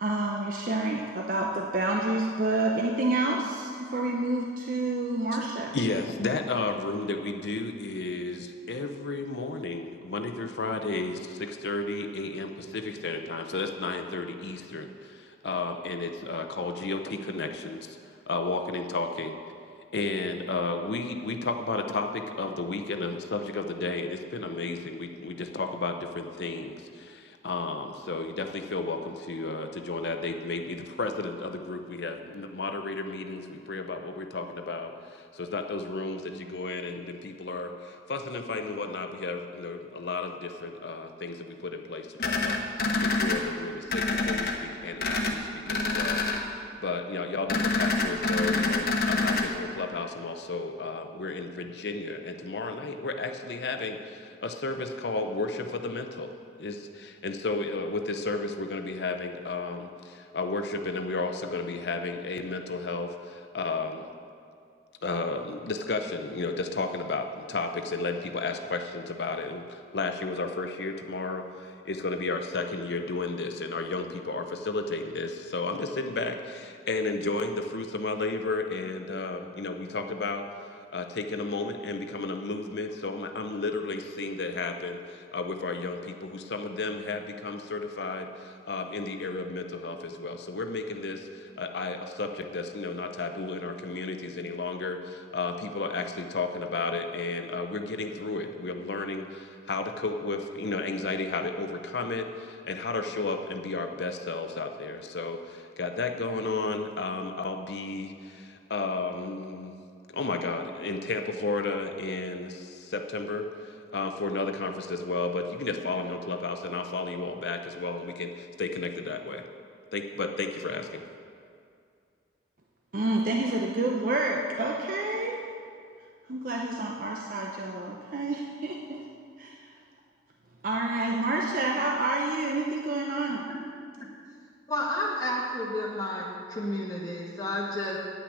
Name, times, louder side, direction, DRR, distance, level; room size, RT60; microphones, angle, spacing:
voice 1, 0.0-5.8 122.9-125.3 126.3-129.0 129.4-129.6 130.6-133.4, right 2 dB, 50° right, 0 dB, 0.7 m, -28 dB
voice 2, 5.7-18.0 18.3-19.4 19.9-56.3 56.6-64.1 65.0-80.4 80.9-109.8 110.1-119.4 119.9-121.0, left 3 dB, 75° left, 6 dB, 0.6 m, -33 dB
sound 1, 42.2-43.4 43.9-44.5 45.0-45.3 45.7-46.4 47.5-49.4, left 3 dB, 55° left, 1.1 m, -26 dB
voice 3, 134.7-138.0, left 1 dB, 20° left, -3 dB, 1.2 m, -31 dB
9.6 x 6.0 x 8.5 m, 2.3 s
head